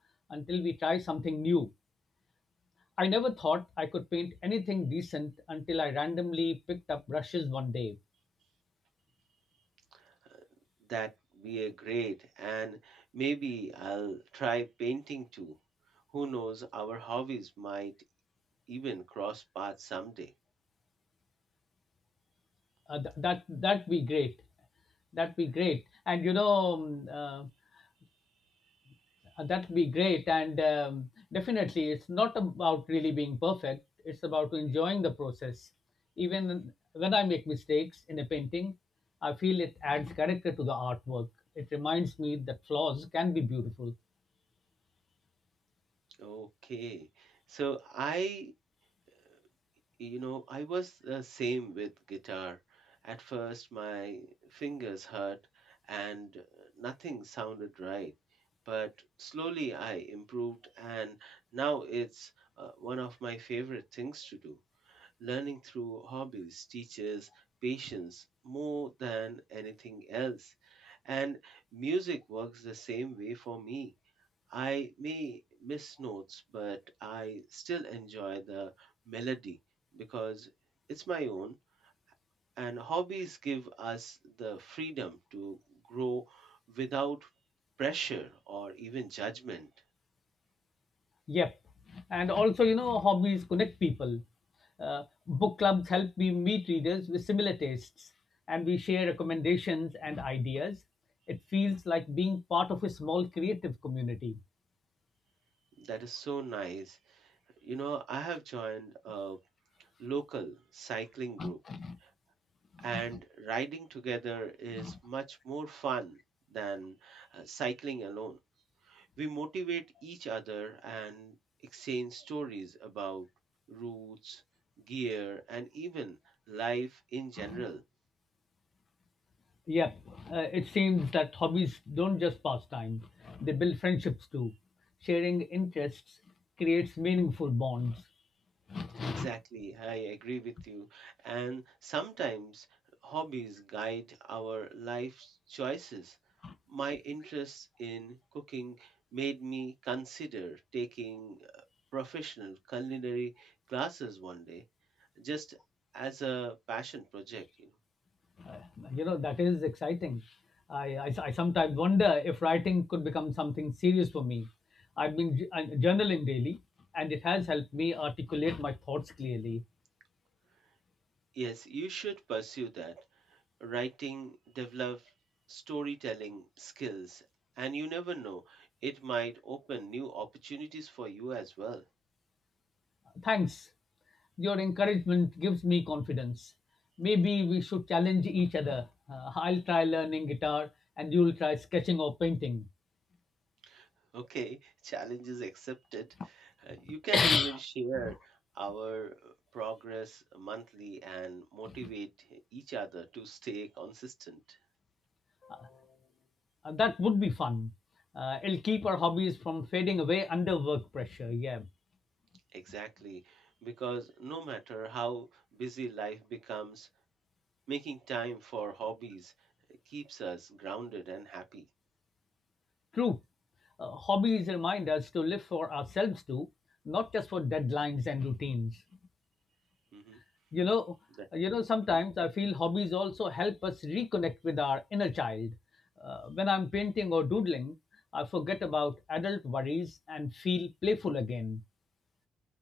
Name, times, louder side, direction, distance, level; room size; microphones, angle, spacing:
voice 1, 0.3-1.7 3.0-7.9 22.9-24.3 25.1-27.5 29.4-33.8 34.0-35.7 36.2-38.7 39.2-41.3 41.6-43.9 91.3-91.5 91.9-94.2 94.8-98.1 98.5-100.8 101.3-104.4 111.4-112.0 112.8-113.0 114.8-114.9 127.4-127.6 129.7-134.5 135.0-136.0 136.6-138.0 138.7-139.3 146.4-146.5 158.4-160.2 160.7-164.5 165.0-166.6 166.9-169.6 183.2-183.7 184.4-186.5 187.0-190.7 191.0-192.6 197.1-197.5 205.4-205.8 206.6-207.7 208.1-211.7 222.9-223.2 223.8-226.5 226.9-228.7 230.5-230.9 231.3-235.5 236.0-237.7 238.1-241.6, left 4 dB, 45° left, 0.5 m, -31 dB
voice 2, 9.9-10.4 10.9-11.1 11.4-15.5 16.1-17.9 18.7-20.3 29.3-29.4 46.2-48.5 49.3-49.4 50.0-55.4 55.6-58.1 58.7-58.9 59.2-64.6 64.9-73.9 74.5-79.6 79.9-80.5 80.9-81.5 81.8-81.9 82.6-85.6 85.9-87.3 87.8-89.7 105.8-107.3 107.6-109.4 110.0-111.6 112.0-112.1 112.8-116.2 116.5-118.4 118.9-121.3 121.7-123.3 123.7-124.4 124.8-126.2 126.5-127.8 139.0-142.7 143.0-146.2 146.7-148.2 148.5-151.5 151.9-154.6 155.2-155.6 155.9-157.7 171.3-172.9 173.3-175.1 175.5-177.3 177.6-181.8 193.7-193.9 194.1-204.6 212.5-216.9 217.7-219.3 219.9-221.6 229.9-230.2, right 5 dB, 75° right, 0.8 m, -38 dB
2.6 x 2.5 x 2.7 m
cardioid pair, 90°, 0 cm